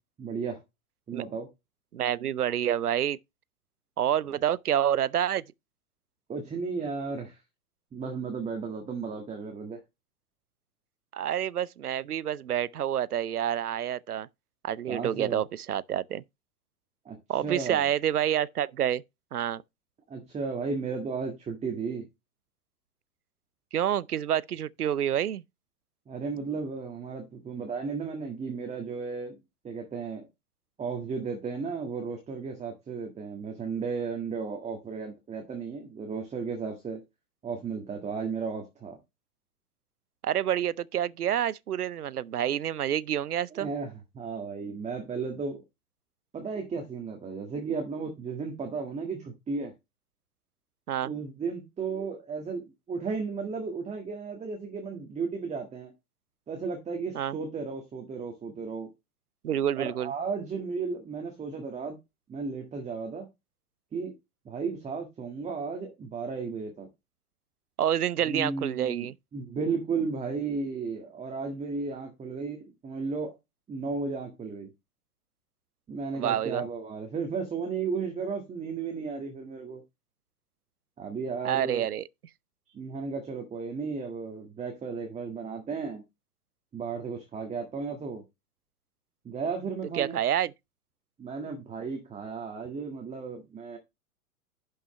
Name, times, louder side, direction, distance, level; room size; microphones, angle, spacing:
voice 1, 0.2-0.6 1.1-1.5 6.3-7.4 7.9-9.8 14.9-15.4 17.0-17.2 17.4-17.9 20.1-22.0 26.1-29.4 29.6-30.3 30.8-37.0 37.4-39.0 43.5-45.6 46.3-49.7 51.0-55.9 56.5-58.9 59.8-62.0 62.3-63.3 63.9-64.1 64.4-66.9 68.3-69.1 69.3-73.3 73.7-74.7 75.9-79.8 81.0-81.9 82.7-86.0 86.7-88.2 89.2-90.2 91.2-93.8, right 5 dB, 15° right, 1.7 m, -34 dB
voice 2, 1.9-3.2 4.0-5.4 11.1-14.3 14.6-16.2 17.3-19.0 19.3-19.6 23.7-25.4 40.2-43.7 50.9-51.1 57.1-57.4 59.4-60.1 67.8-69.1 76.1-76.6 81.4-82.1 89.9-90.5, right 10 dB, 85° right, 0.6 m, -28 dB
11.5 x 5.5 x 3.2 m
figure-of-eight pair, 110°, 44 cm